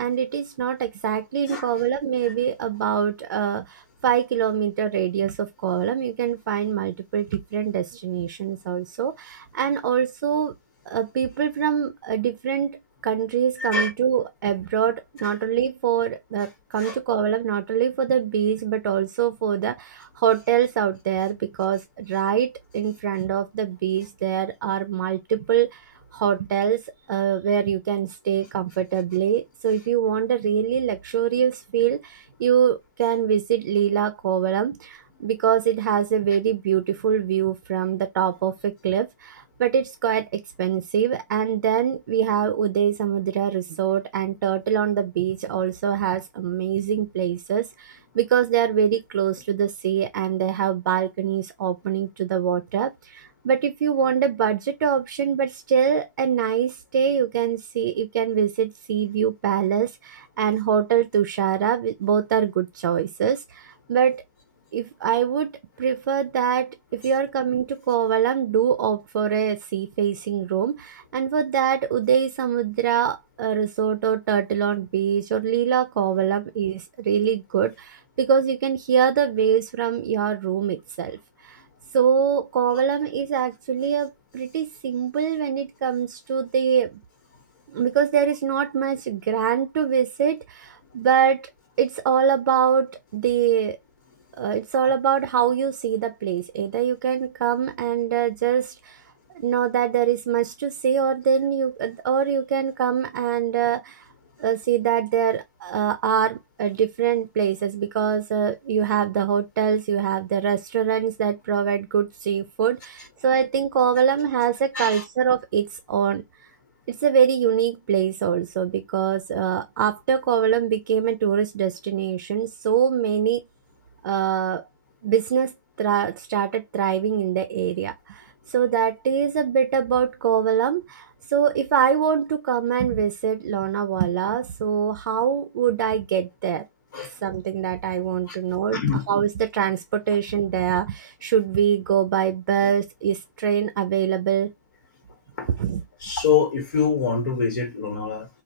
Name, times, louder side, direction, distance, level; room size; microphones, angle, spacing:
voice 1, 0.0-10.5 10.9-26.8 27.1-64.2 64.7-81.6 81.9-87.0 87.7-91.5 91.8-93.8 94.4-99.0 99.3-104.1 104.4-116.2 116.9-123.4 124.0-124.6 125.0-136.6 137.1-144.5 145.5-145.8, right 8 dB, 70° right, 0.4 m, -23 dB
voice 2, 13.6-13.9 16.8-17.0 114.7-115.0 136.9-137.1 138.3-138.4 138.7-139.0 145.4-145.5 146.0-148.3, left 6 dB, 80° left, 1.3 m, -24 dB
3.2 x 2.3 x 2.8 m
hypercardioid pair, 165°, 10 cm